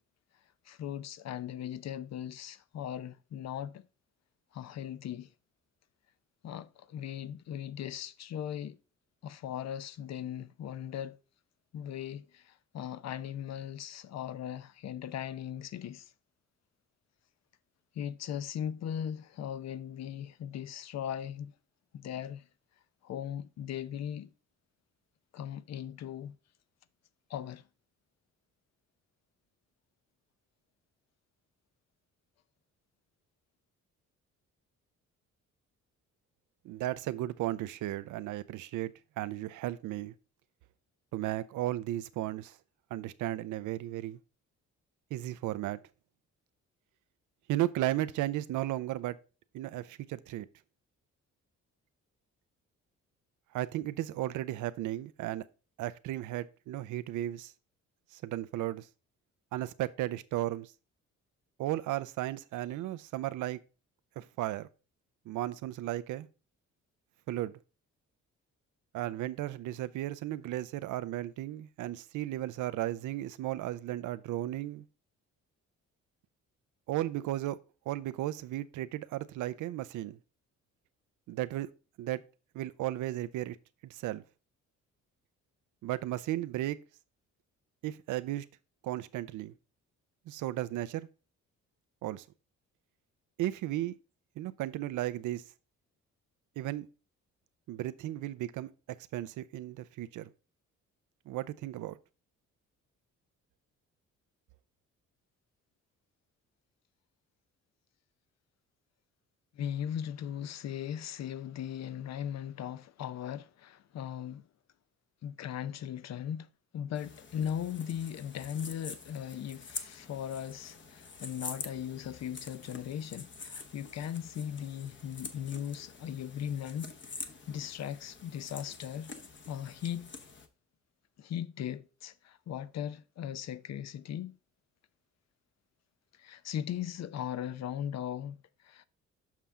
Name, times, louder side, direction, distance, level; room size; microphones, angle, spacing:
voice 1, 0.7-3.9 4.5-5.3 6.4-8.8 9.2-11.2 11.7-16.1 17.9-21.5 21.9-22.5 23.0-24.3 25.3-26.4 27.3-27.6 109.5-114.4 115.2-129.1 129.5-130.1 131.2-134.4 136.1-138.4 138.6-138.9, left 9 dB, 60° left, 0.6 m, -38 dB
voice 2, 36.6-38.9 39.2-40.1 41.1-42.6 42.9-44.2 45.1-45.8 47.5-49.2 49.5-50.5 53.5-55.4 55.8-57.5 58.1-58.9 59.5-60.7 61.6-63.6 64.2-64.7 65.3-66.3 67.3-67.6 68.9-74.8 76.9-77.6 77.9-80.2 81.3-81.7 82.0-82.2 82.5-83.6 83.8-84.2 85.8-86.8 87.8-88.5 88.8-89.5 90.3-91.1 92.0-92.2 93.4-93.9 94.4-95.4 96.6-96.9 97.7-100.3 101.3-102.0, right 14 dB, 85° right, 0.6 m, -35 dB
sound 1, 116.9-130.5, left 5 dB, 40° left, 1.0 m, -46 dB
7.4 x 5.7 x 3.6 m
cardioid pair, 90°, 30 cm